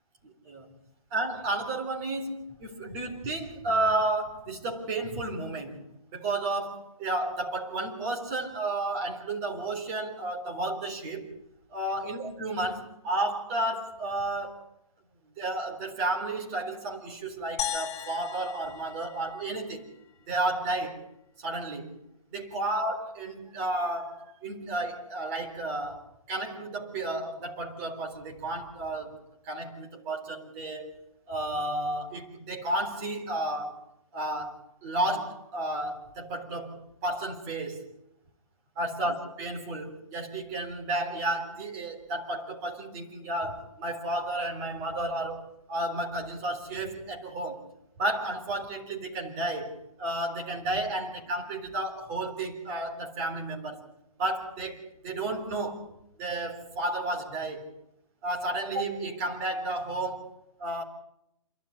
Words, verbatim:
Yeah. And another one is, if do you think uh, this is the painful moment because of, yeah, the but one person uh, entered in the ocean, uh, the work the ship uh, in a few months after uh, their, their family struggle some issues like the father or mother or anything, they are died suddenly. They caught in uh, in uh, uh, like uh, connect with the pe- uh, that particular person. They can't uh, connect with the person. They uh, if they can't see uh, uh, lost uh, that particular person face. That's also painful. Just he can back, yeah, the, eh, that particular person thinking, yeah, my father and my mother or, or my cousins are safe at home. But unfortunately, they can die. Uh, they can die and they complete the whole thing, uh, the family members. But they they don't know their father was died. Uh, suddenly, he, he come back the home. Uh,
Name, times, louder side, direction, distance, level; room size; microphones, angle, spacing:
voice 1, 0.2-0.7 1.1-5.8 6.1-11.3 11.7-14.7 15.4-19.9 20.3-21.1 21.4-21.9 22.3-29.2 29.4-30.9 31.3-33.8 34.1-37.9 38.8-47.6 48.0-53.8 54.2-55.9 56.2-57.7 58.2-60.8, right 2 dB, 25° right, 3.7 m, -32 dB
sound 1, 17.6-20.0, left 9 dB, 50° left, 1.7 m, -37 dB
27.5 x 12.0 x 9.7 m
hypercardioid pair, 160°, 18 cm